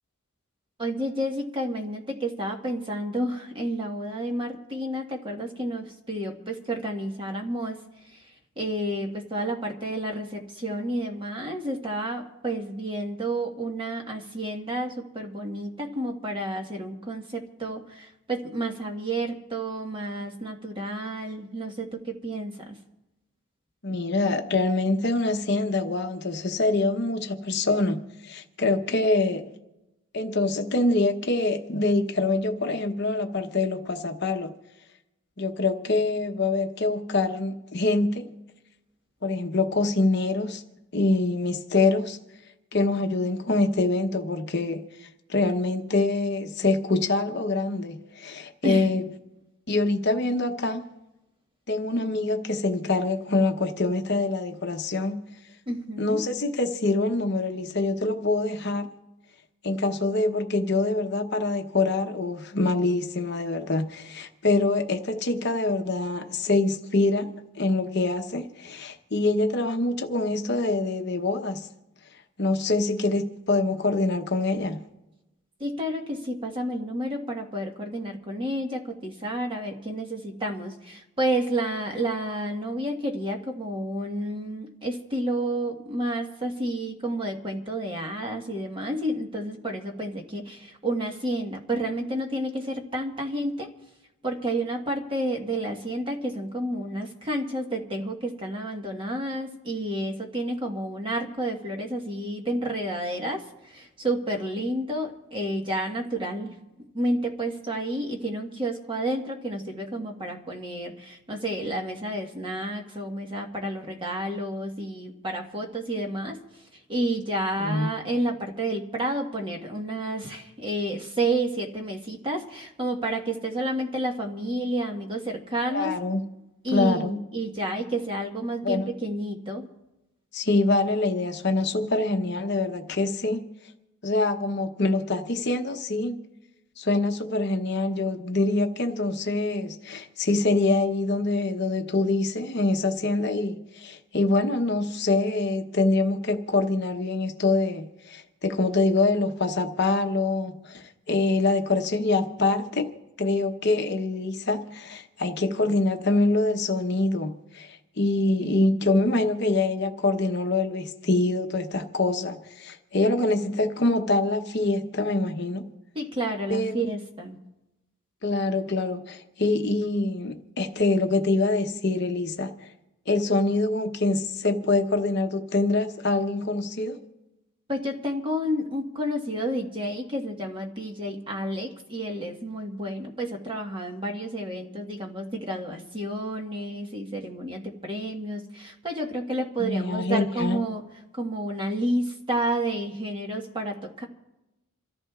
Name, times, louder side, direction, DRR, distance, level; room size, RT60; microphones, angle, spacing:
voice 1, 0.8-7.8 8.1-22.8 48.6-48.9 55.7-56.2 75.6-93.7 94.2-106.6 106.9-126.0 126.6-129.7 158.4-158.8 165.9-167.4 177.7-190.8 191.1-194.1, right 1 dB, 25° right, 2 dB, 1.3 m, -30 dB
voice 2, 23.8-29.4 30.1-34.5 35.4-38.2 39.2-40.6 40.9-42.2 42.7-49.0 49.7-50.8 51.7-55.2 56.0-58.9 59.6-67.3 67.6-71.7 72.4-74.8 117.6-117.9 125.7-126.2 126.7-127.2 128.6-128.9 130.3-133.4 134.0-136.1 136.8-152.9 153.2-165.6 166.5-166.7 168.2-172.7 173.1-177.0 189.6-190.6, left 2 dB, 50° left, 5 dB, 0.8 m, -25 dB
28.0 x 14.0 x 2.4 m, 0.96 s
head